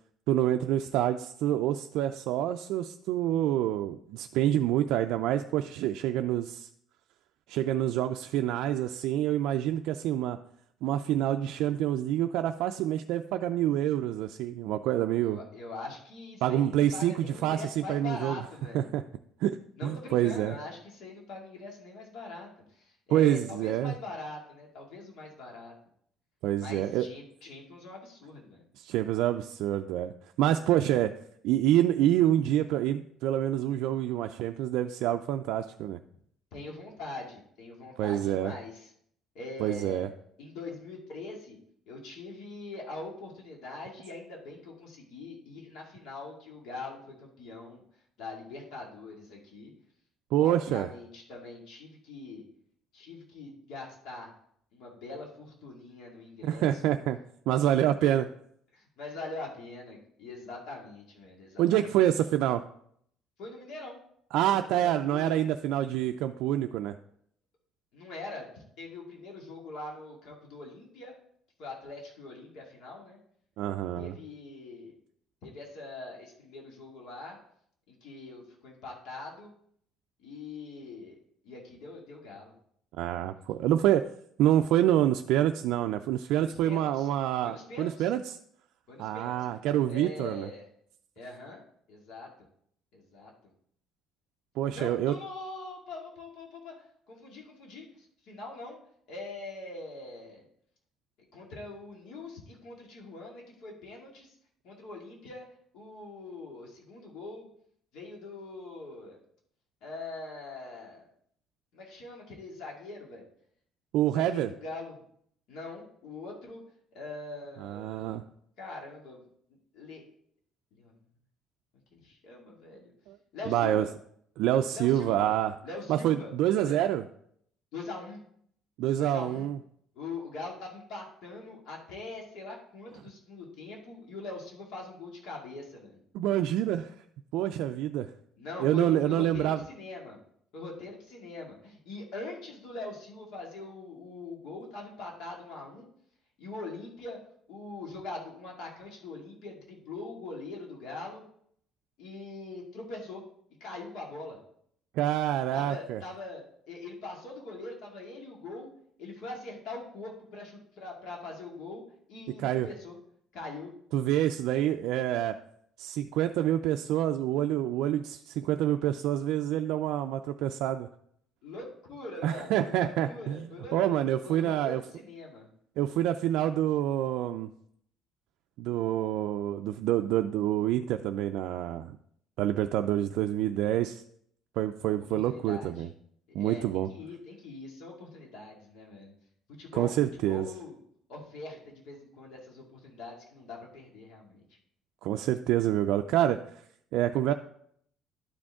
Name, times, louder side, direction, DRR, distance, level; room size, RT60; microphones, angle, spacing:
voice 1, 0.3-6.7 7.5-10.4 10.8-15.4 16.4-18.4 18.7-19.0 19.4-19.6 19.8-20.5 23.1-23.9 26.4-27.1 28.8-30.1 30.4-31.1 31.4-36.0 38.0-38.5 39.6-40.1 50.3-50.9 56.4-57.2 57.5-58.3 61.6-62.6 64.3-67.0 73.6-74.1 83.0-84.0 84.4-88.4 89.0-90.5 94.6-95.1 113.9-114.5 117.6-118.2 123.1-123.2 123.5-123.8 124.4-125.5 125.9-127.0 128.8-129.6 136.1-136.9 137.3-138.1 138.6-139.6 154.9-156.0 162.4-162.7 163.9-165.4 165.8-170.9 172.2-173.4 173.7-174.8 175.8-177.5 178.6-182.0 182.4-184.0 184.6-185.9 186.3-186.9 189.7-190.5 195.0-196.4 196.9-197.3, right 12 dB, 80° right, 6 dB, 0.3 m, -27 dB
voice 2, 15.2-18.9 19.8-25.7 26.6-28.6 30.6-31.0 36.5-38.9 39.3-40.1 40.4-41.6 41.9-47.8 48.2-49.7 50.4-52.4 52.9-54.3 54.7-56.9 57.7-58.2 58.7-62.0 63.4-64.0 64.5-65.5 67.9-71.2 71.6-73.2 74.0-74.9 75.4-77.4 77.9-79.5 80.2-81.2 81.4-82.5 83.3-83.4 86.3-87.1 87.4-88.1 88.9-89.3 89.9-90.6 91.2-91.6 91.9-92.3 92.9-93.5 94.7-98.8 99.1-100.5 101.3-104.4 104.6-105.5 105.7-107.5 107.9-109.2 109.8-111.1 111.7-113.3 114.1-115.0 115.5-116.6 116.9-118.2 118.6-119.2 119.7-120.0 120.7-121.0 121.9-122.9 123.3-123.9 124.7-125.3 125.6-126.3 126.6-126.8 127.7-128.2 129.0-129.5 129.9-136.0 138.4-140.2 140.5-145.9 146.4-147.2 147.5-151.2 152.0-153.2 153.6-154.4 155.5-158.7 159.0-161.8 162.1-163.0 163.3-163.7 171.4-175.5 185.1-185.9 186.4-186.6 186.9-189.1 189.6-189.9 190.3-190.8 191.1-194.5, left 2 dB, 70° left, -1 dB, 2.2 m, -43 dB
11.5 x 5.1 x 3.6 m, 0.67 s
cardioid pair, 135°, 0 cm